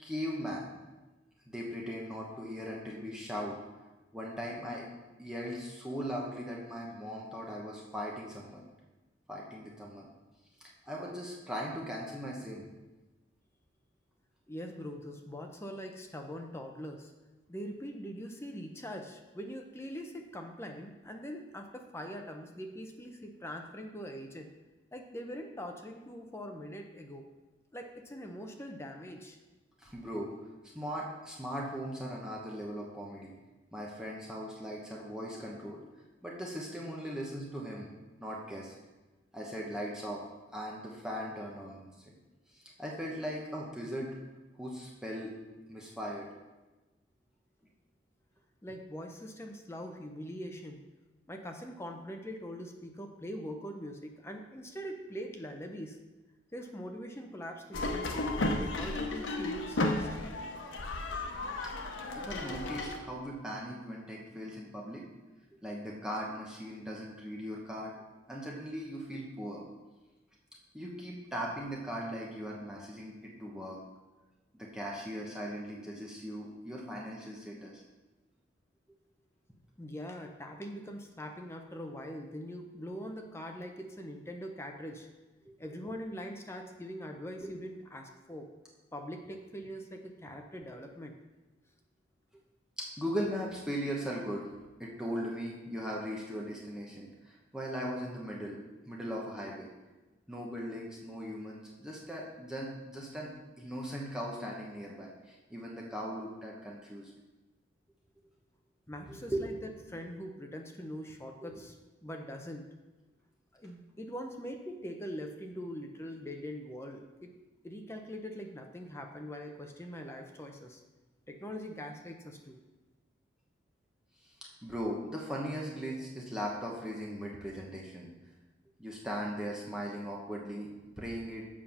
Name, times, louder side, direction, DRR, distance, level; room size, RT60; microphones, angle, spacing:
voice 1, 0.0-0.7 1.5-3.6 4.1-4.8 5.2-8.6 9.3-10.1 10.6-12.6 29.8-30.3 30.7-33.3 33.7-35.8 36.2-37.9 38.2-38.7 39.3-40.2 40.5-42.1 42.5-44.1 44.5-45.4 45.7-46.3 62.1-65.0 65.6-68.0 68.3-69.6 70.7-73.8 74.5-77.8 85.4-85.6 87.4-87.5 92.8-94.5 94.8-98.6 98.8-99.7 100.3-103.3 103.6-107.1 109.0-109.7 111.4-111.6 124.2-124.3 124.6-128.1 128.8-131.5, equal, 5° right, -4 dB, 1.0 m, -39 dB
voice 2, 14.5-17.1 17.5-24.5 24.9-27.3 27.7-29.4 48.6-50.8 51.3-56.0 56.5-60.2 79.8-85.1 85.6-88.5 88.9-91.2 108.9-111.7 112.0-112.7 113.5-117.3 117.6-120.8 121.3-122.6, equal, 15° left, 3 dB, 0.6 m, -43 dB
sound 1, 57.7-63.0, left 2 dB, 90° left, 0.9 m, -34 dB
7.5 x 5.6 x 5.8 m, 1.1 s
head